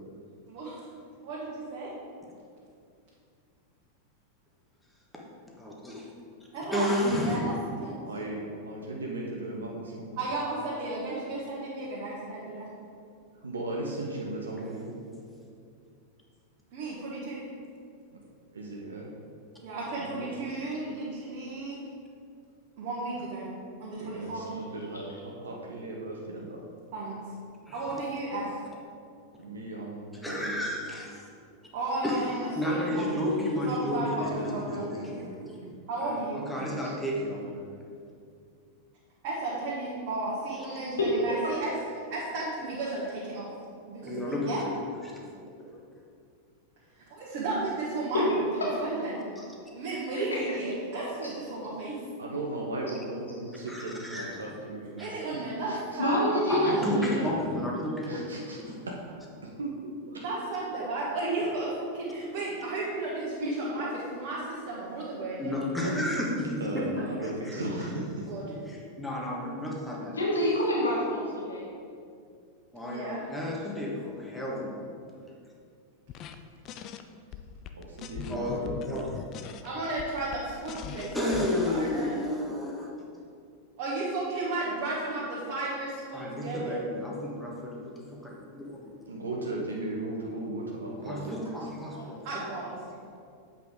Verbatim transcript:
What did you say? Agak masa dia kan juga sana dia keras adalah. Bu arasın şimdi zarf. Me twenty-two. Is it? Uh... Yeah, I turned twenty-two literally one week ago on the twenty-fourth. Yeah, happy birthday. Thanks. How old are you, F? Me, I'm. Oh, yeah. No, no, it's joking, man. It's joking. How old are you? Okay, I'll start taking off. F, I'm telling you. Oh, see, English very nice. See, F, F stands to me because I'm taking off. Because you're looking yeah. So that was this one, my husband then. Me, really? That's good for my face. I don't know why. Is it on there? That's how. I took him off, man. I took him off. That's something, right? Oh, he's got a fucking. Wait, I hope you don't need to screenshot my face. My sister, my brother, wearing it. No. No, no, not that. James, are you coming back from Sunday? Oh, yeah. Yeah, Sunday will be hell. Oh, I'm gonna try that squishy bit. Oh, you fucking like Bradford have the virus? I think the baby, I think Bradford would fucking go to the T V room to go to the hospital. I was.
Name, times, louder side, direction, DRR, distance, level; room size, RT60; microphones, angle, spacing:
voice 1, 0.5-0.8 1.2-1.9 6.5-7.5 7.8-7.9 10.2-12.7 16.7-17.4 19.6-21.8 22.8-23.5 23.8-24.5 26.9-27.2 27.7-28.6 31.7-33.1 33.7-34.8 35.9-36.4 39.2-41.7 42.1-43.5 43.9-44.6 47.1-49.3 49.7-52.0 55.0-56.6 60.2-65.5 68.3-68.4 72.8-73.2 79.6-82.2 83.8-86.8 92.2-92.8, right 2 dB, 50° right, -7 dB, 1.4 m, -34 dB
voice 2, 5.6-6.1 6.7-7.4 27.7-27.8 30.2-31.3 32.0-32.2 32.6-35.0 36.0-37.4 44.0-45.2 45.5-45.8 49.4-49.5 53.7-54.4 55.0-55.1 56.5-58.2 65.4-66.9 67.2-67.6 68.7-70.2 72.7-74.9 78.3-79.1 81.1-82.9 86.1-88.8 91.0-92.6, left 1 dB, 5° left, -3 dB, 1.3 m, -32 dB
voice 3, 8.0-10.2 13.3-15.0 18.1-18.2 18.5-19.1 20.0-20.3 24.0-26.6 29.4-30.7 33.5-35.7 36.8-36.9 37.4-37.6 52.2-56.0 56.7-57.8 58.0-58.9 59.4-60.2 65.8-66.1 66.6-68.3 77.7-78.9 89.1-91.7, right 2 dB, 75° right, -2 dB, 0.8 m, -37 dB
voice 4, 56.0-57.2 70.2-71.7, left 1 dB, 75° left, -4 dB, 1.3 m, -26 dB
sound 1, 76.1-76.4 76.7-77.0 77.3-81.7, left 8 dB, 35° left, 0.4 m, -41 dB
7.8 x 5.1 x 3.6 m, 2.4 s
figure-of-eight pair, 90°, 0 cm